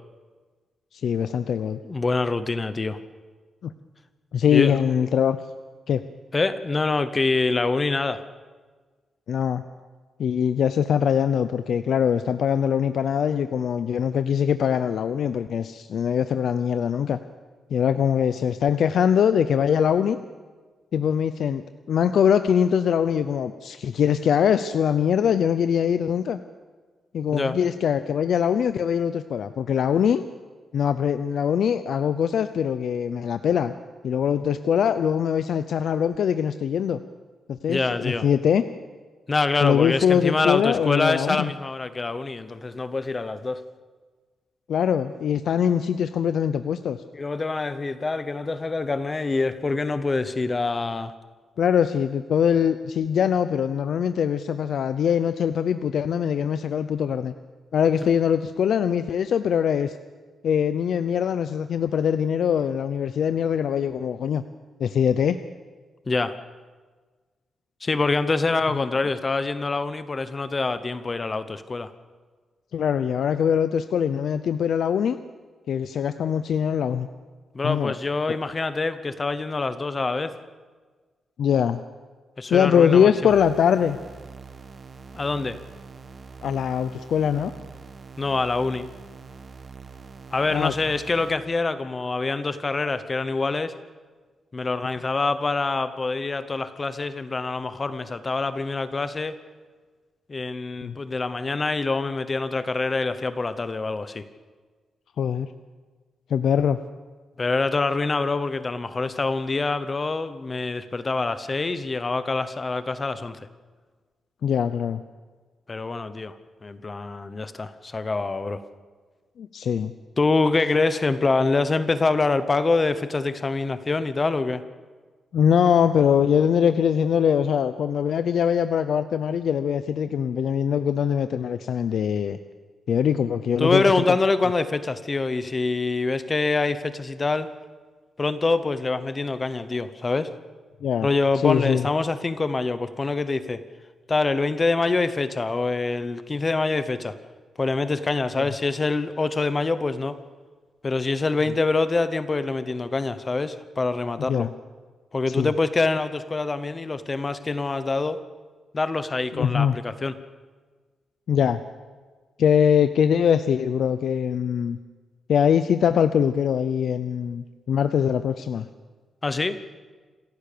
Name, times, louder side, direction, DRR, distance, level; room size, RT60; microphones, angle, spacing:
voice 1, 0.9-1.8 3.6-3.7 4.3-5.4 5.9-6.0 9.3-9.6 10.2-17.2 17.7-20.2 20.9-21.6 21.9-26.4 27.1-30.2 30.7-33.7 34.0-37.0 37.5-38.6 39.6-41.5 44.7-47.0 51.6-57.3 57.7-59.9 60.4-64.4 64.8-65.4 68.7-68.8 72.7-75.2 75.7-77.1 77.6-77.9 81.4-81.8 82.5-84.0 86.4-87.5 90.5-90.7 100.8-100.9 105.2-105.5 106.3-106.8 114.4-115.0 119.4-119.9 125.3-132.4 132.9-133.8 140.8-141.1 141.4-141.9 148.4-148.5 154.3-154.5 155.3-155.5 159.3-159.8 161.3-161.6 162.4-164.8 165.3-168.7, left 8 dB, 65° left, 11 dB, 0.7 m, -22 dB
voice 2, 1.8-3.0 4.5-4.7 6.3-8.2 27.3-27.6 37.7-38.2 39.3-43.6 47.1-51.1 58.0-58.1 66.1-66.3 67.8-71.9 77.5-80.3 82.4-83.3 85.1-85.6 88.2-88.9 90.3-93.7 94.5-99.3 100.3-104.2 107.4-113.4 115.7-116.3 116.6-118.6 120.2-124.6 133.6-137.5 138.2-140.3 141.0-143.6 144.1-147.1 147.6-150.2 150.8-154.5 155.1-158.2 158.7-160.1 169.2-169.6, left 3 dB, 25° left, 12 dB, 0.9 m, -25 dB
sound 1, 83.3-91.3, right 4 dB, 35° right, 1.8 m, -43 dB
27.5 x 15.5 x 6.8 m, 1.4 s
wide cardioid pair, 165°, 0 cm